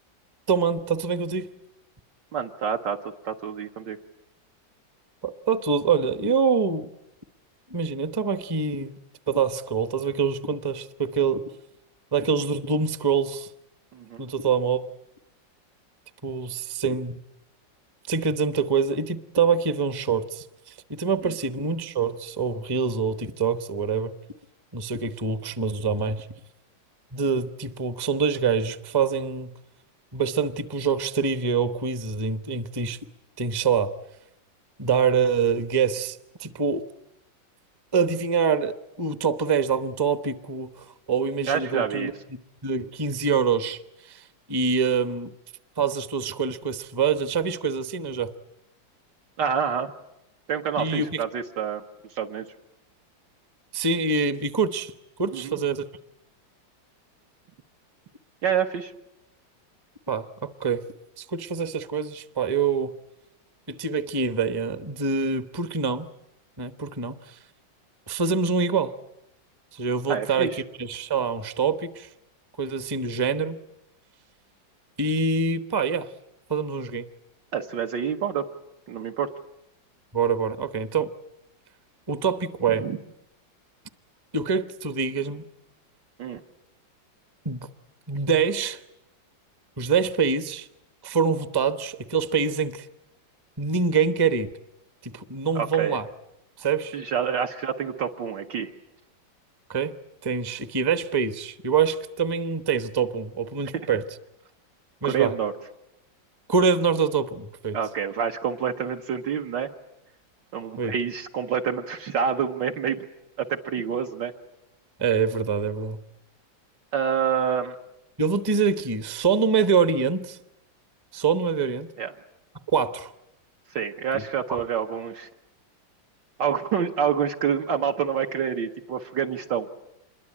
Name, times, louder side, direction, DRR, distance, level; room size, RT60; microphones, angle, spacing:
voice 1, 0.5-1.5 5.2-6.9 7.7-8.9 9.3-11.4 12.1-13.5 14.2-14.9 16.2-17.2 18.1-24.1 24.7-26.3 27.1-29.5 30.1-33.0 33.4-33.9 34.8-36.9 37.9-42.1 42.6-44.2 44.5-45.3 45.8-48.3 50.8-51.2 53.7-54.9 55.2-55.8 60.1-60.8 61.2-62.9 63.7-66.1 66.6-67.4 68.1-68.9 69.7-70.5 70.8-72.1 72.6-73.6 75.0-76.1 76.5-77.0 80.1-81.1 82.1-82.9 84.3-85.4 87.4-87.7 88.1-88.8 89.8-90.7 91.0-92.9 93.6-94.5 95.0-96.1 96.6-96.9 99.7-99.9 100.2-104.0 105.0-105.3 106.5-107.8 110.8-110.9 115.0-116.0 118.2-120.4 121.1-121.9 122.7-123.1, right 5 dB, 20° right, 10 dB, 0.7 m, -25 dB
voice 2, 2.3-3.0 3.2-4.0 13.9-14.3 21.2-21.4 41.5-42.1 49.4-49.9 50.5-51.8 52.1-52.5 55.3-55.6 58.4-58.9 70.1-70.6 77.5-78.5 78.9-79.3 82.7-83.0 86.2-86.4 95.6-96.0 96.9-98.7 105.0-105.5 107.7-109.7 110.5-113.1 113.4-114.3 116.9-117.7 122.0-122.1 123.7-125.3 126.4-129.7, right 7 dB, 70° right, 2 dB, 1.8 m, -27 dB
27.0 x 22.0 x 8.7 m, 0.86 s
omnidirectional pair, 2.0 m